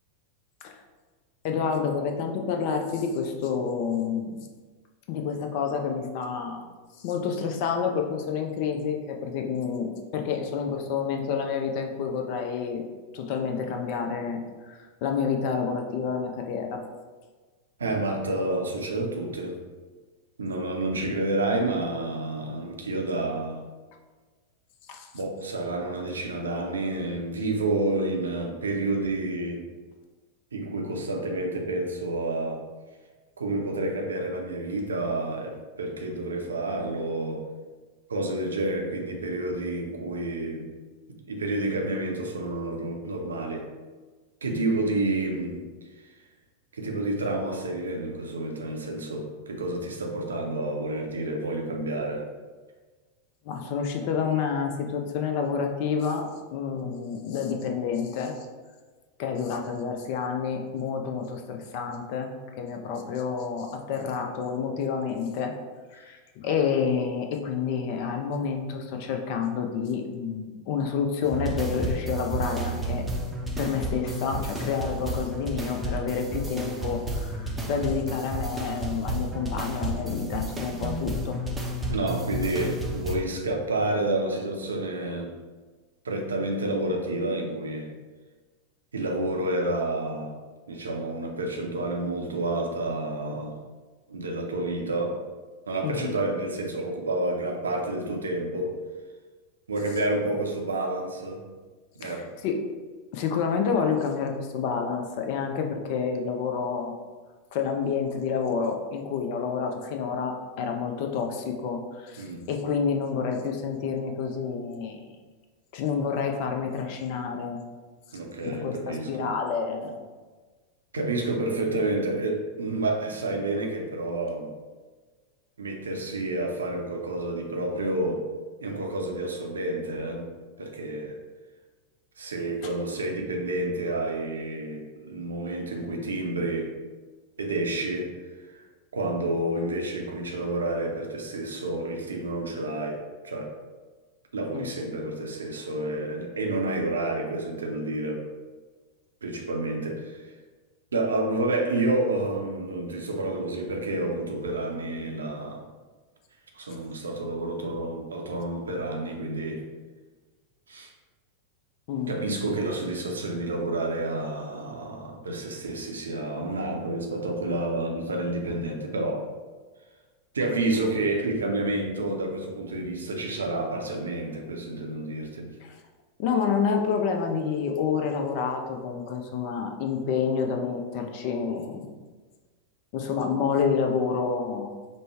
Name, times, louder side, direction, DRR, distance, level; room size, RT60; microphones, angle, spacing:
voice 1, 1.4-4.4 5.1-6.6 7.0-12.8 13.1-16.8 24.9-25.1 53.4-58.4 59.2-65.5 65.9-73.0 73.6-81.4 95.8-96.2 102.0-102.7 103.1-106.9 107.5-115.2 115.7-117.6 118.4-120.0 132.6-132.7 144.5-144.7 161.9-162.1 175.6-175.7 176.2-181.9 182.9-184.7, left 6 dB, 45° left, 4 dB, 0.5 m, -29 dB
voice 2, 17.8-19.6 20.4-23.6 25.1-29.7 30.5-32.6 33.4-37.4 38.1-40.7 41.1-43.7 44.4-45.6 46.7-52.3 81.9-85.3 86.0-87.9 88.9-90.3 90.7-93.6 94.1-95.2 95.7-98.8 99.7-101.4 102.0-102.3 112.2-112.5 118.1-119.3 120.9-124.5 125.6-128.2 128.6-130.3 130.6-131.2 132.2-136.7 137.4-138.2 138.9-143.5 144.3-148.2 149.2-150.2 150.9-155.7 156.5-159.6 160.7-160.9 162.1-169.2 170.3-175.5, right 2 dB, 70° right, 2 dB, 0.6 m, -29 dB
sound 1, 71.2-83.2, right 1 dB, 10° right, 0.6 m, -32 dB
5.2 x 2.1 x 3.3 m, 1.3 s
figure-of-eight pair, 90°, 0 cm